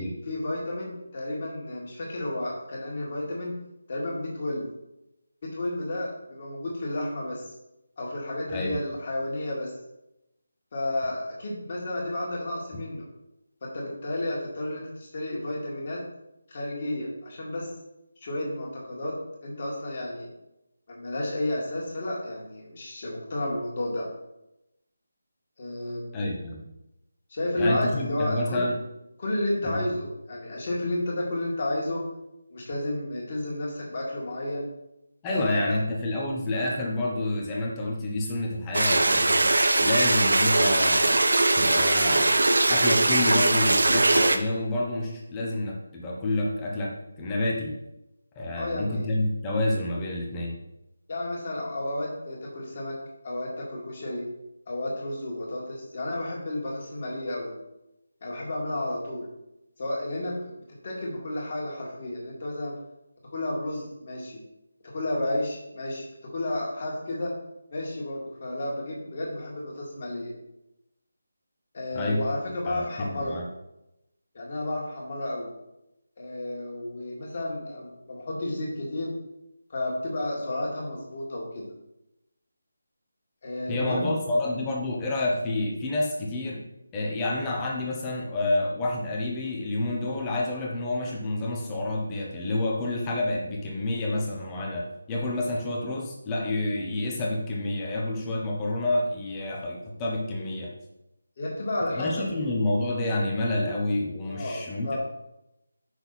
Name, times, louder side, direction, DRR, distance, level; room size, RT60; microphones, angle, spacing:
voice 1, 0.0-3.5 3.9-4.7 5.4-7.4 8.0-9.7 10.7-13.1 13.6-16.0 16.5-17.7 18.2-19.2 19.4-20.3 20.9-24.1 25.6-26.2 27.3-28.7 29.2-32.0 32.5-34.7 35.3-35.8 48.5-49.1 51.1-53.0 53.2-54.3 54.7-57.5 58.2-59.3 59.8-60.4 60.8-62.7 63.3-64.4 64.8-67.3 67.7-70.3 71.7-73.4 74.3-75.5 76.2-79.1 79.7-81.7 83.4-84.1 101.4-102.3 104.3-105.0, left 1 dB, 25° left, -4 dB, 2.0 m, -32 dB
voice 2, 26.1-26.6 27.6-28.7 29.6-29.8 35.2-41.2 41.6-42.3 42.7-47.7 48.4-50.5 71.9-72.2 72.7-73.4 83.7-86.6 86.9-100.8 102.0-105.0, left 1 dB, 10° left, -2 dB, 0.9 m, -29 dB
sound 1, 38.7-44.4, right 2 dB, 85° right, 0.9 m, -21 dB
7.5 x 6.2 x 4.1 m, 0.89 s
figure-of-eight pair, 180°, 0 cm